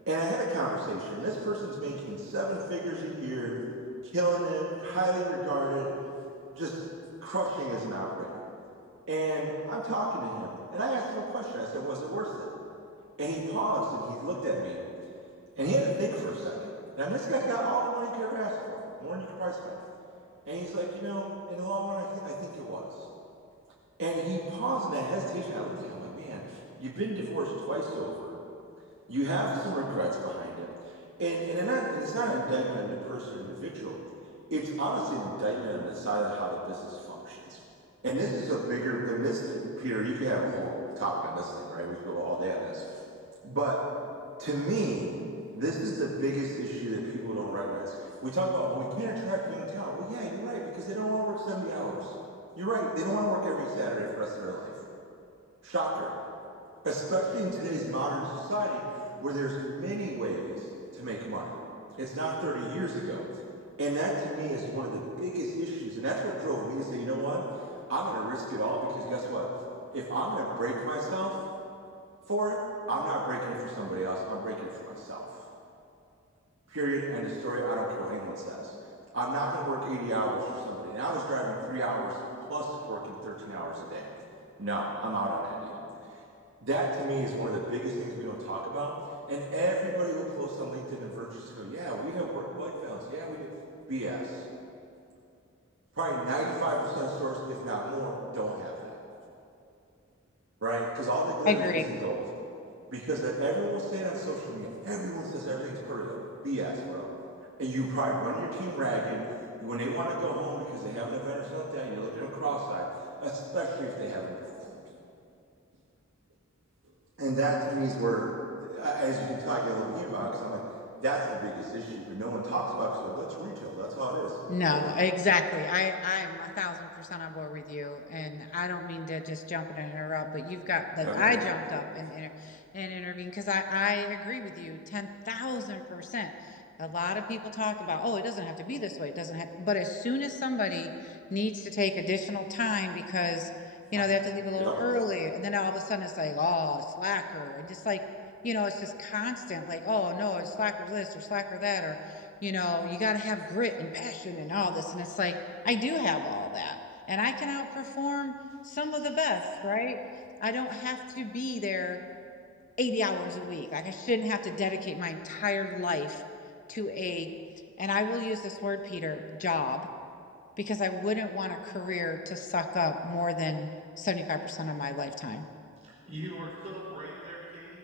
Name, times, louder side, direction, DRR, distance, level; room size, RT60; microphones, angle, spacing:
voice 1, 0.1-3.6 4.0-5.9 6.5-6.9 7.2-8.4 9.1-12.5 13.2-14.8 15.6-16.7 17.0-19.8 20.5-23.1 24.0-28.3 29.1-34.0 34.5-37.6 38.0-43.0 43.4-43.9 44.4-45.2 45.5-52.1 52.6-54.7 55.6-56.1 56.8-58.8 59.2-61.5 62.0-63.3 63.8-67.4 67.9-69.5 69.9-71.4 72.3-72.6 72.9-75.3 76.7-78.8 79.1-84.1 84.6-85.8 86.6-88.9 89.3-93.5 93.9-94.4 96.0-98.9 100.6-102.2 102.9-107.1 107.6-109.2 109.6-112.9 113.2-114.8 117.2-118.3 118.6-120.6 121.0-124.4 124.7-124.9 131.0-131.4 144.6-144.8 159.0-159.1, right 1 dB, 70° right, -5 dB, 1.9 m, -32 dB
voice 2, 101.5-101.8 124.5-143.5 143.9-148.0 148.4-155.4 155.6-156.8 157.1-158.3 158.6-160.0 160.4-162.0 162.8-166.2 166.7-167.3 167.8-169.9 170.6-173.7 174.0-175.5, left 3 dB, 40° left, 8 dB, 0.8 m, -31 dB
voice 3, 175.8-177.8, right 1 dB, 35° right, -5 dB, 4.1 m, -41 dB
18.0 x 16.5 x 4.7 m, 2.5 s
head